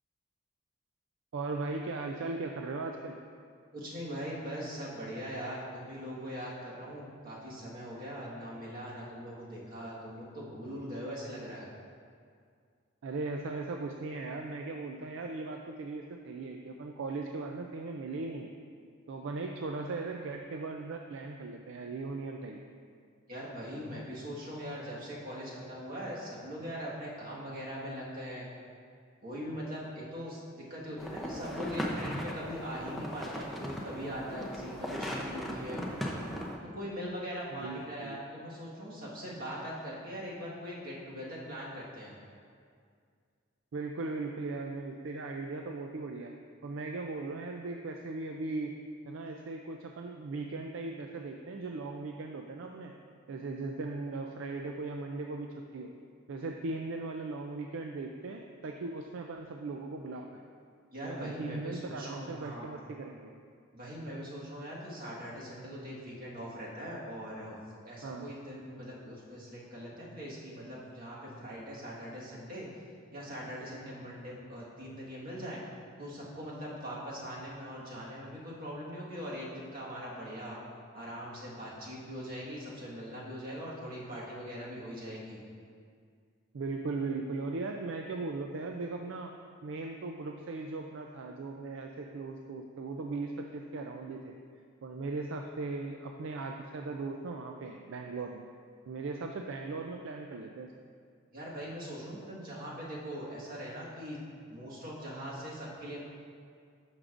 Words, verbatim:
और भाई क्या हालचाल, क्या कर रहे हो आजकल? कुछ नहीं भाई, बस सब बढ़िया यार। तुम ही लोग को याद कर रहा हूँ। काफी समय हो गया, ना मिला ना तुम लोग को देखा। तुम लोग तो भूल उल गए हो ऐसे लग रहा है। अरे ऐसा वैसा कुछ नहीं है यार। मैं क्या बोलता हूँ यार, ये बात तो तेरी वैसे सही है कि अपन कॉलेज के बाद ना सही में मिले ही नहीं है। तो अपन एक छोटा सा ऐसे गेट टुगेदर प्लान कर लेते हैं यार, रियूनियन टाइप। यार वही मैं भी सोच रहा हूँ यार, जब से कॉलेज खत्म हुआ है सब लोग यार अपने काम वगैरह में लग गए हैं। कोई भी मतलब एक तो दिक्कत ये होती है ना कि सब लोग एक टाइम पे कभी आ ही नहीं पाते हैं। कोई कभी आता है, किसी की कॉलेज छुट्टी होती है, तो कोई मिल वगैरह पा नहीं रहा यार। तो मैं सोच रहा हूँ सबसे बात बात करके यार एक बार कोई गेट टुगेदर प्लान करते हैं। बिल्कुल बिल्कुल यार, मैं तेरा आइडिया तो बहुत ही बढ़िया है। और मैं क्या बोल रहा हूँ यार, देख वैसे भी अभी है ना, ऐसे कुछ अपन वीकेंड टाइप ऐसे देखते हैं, जो लॉन्ग वीकेंड होते हैं ना अपने। जैसे जिस दिन फ्राइडे को या मंडे को भी छुट्टी हो, वैसे तीन दिन वाला लॉन्ग वीकेंड देखते हैं, ताकि उसमें अपन सब लोगों को बुला पाए। यार तो ऐसा वही मैं तीन भी दिन तक सोच रहा आराम हूँ, से बैठ के हाँ। मस्ती करेंगे। वही मैं भी सोच रहा हूँ यार कि सैटरडे संडे तो देख वीकेंड ऑफ रहता है, और ऐसा हाँ कोई दिन मतलब उसमें सेलेक्ट कर लेते हैं प्लेस की, मतलब जहाँ पे फ्राइडे सैटरडे संडे या सैटरडे संडे मंडे तीन दिन ये मिल जाए। तो सबको मतलब वापस आने में और जाने में भी कोई प्रॉब्लम नहीं होगी, और एक दिन का हमारा बढ़िया आराम से बातचीत भी हो जाएगी, सबसे मिलना भी हो जाएगा और थोड़ी पार्टी वगैरह भी हो ही जाएगी। बिल्कुल बिल्कुल। और यार मैं क्या बोल रहा था यार, देख अपना मेन तो ग्रुप साइज जो अपना था, जो अपने ऐसे क्लोज दोस्त थे, वो तो बीस पच्चीस के अराउंड ही थे। और मेरे हिसाब से अपने आधे से ज्यादा दोस्त ना वहाँ पे हैं बैंगलोर में। तो मेरे हिसाब से बैंगलोर में प्लान कर लेते हैं इसको। यार वही मैं सोच रहा हूँ, मतलब जहाँ पे देखो ऐसा रहे ना कि मोस्ट ऑफ जहाँ से सबके लिए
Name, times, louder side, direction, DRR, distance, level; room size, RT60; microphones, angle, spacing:
voice 1, 1.3-3.2 13.0-18.5 19.1-22.6 37.5-38.2 43.7-46.3 46.6-48.7 49.1-52.9 53.3-55.9 56.3-60.4 61.0-63.3 68.0-68.3 86.5-89.3 89.6-94.3 94.8-98.4 98.9-100.7, right 3 dB, 65° right, 3 dB, 0.4 m, -38 dB
voice 2, 3.7-11.7 23.3-28.5 29.2-35.8 36.6-42.1 60.9-62.7 63.7-67.6 67.8-72.7 73.1-75.6 76.0-80.6 80.9-85.4 101.3-106.1, equal, 45° right, -5 dB, 1.6 m, -41 dB
sound 1, 31.0-36.6, equal, ahead, 0.6 m, -38 dB
11.0 x 6.3 x 2.5 m, 2.2 s
head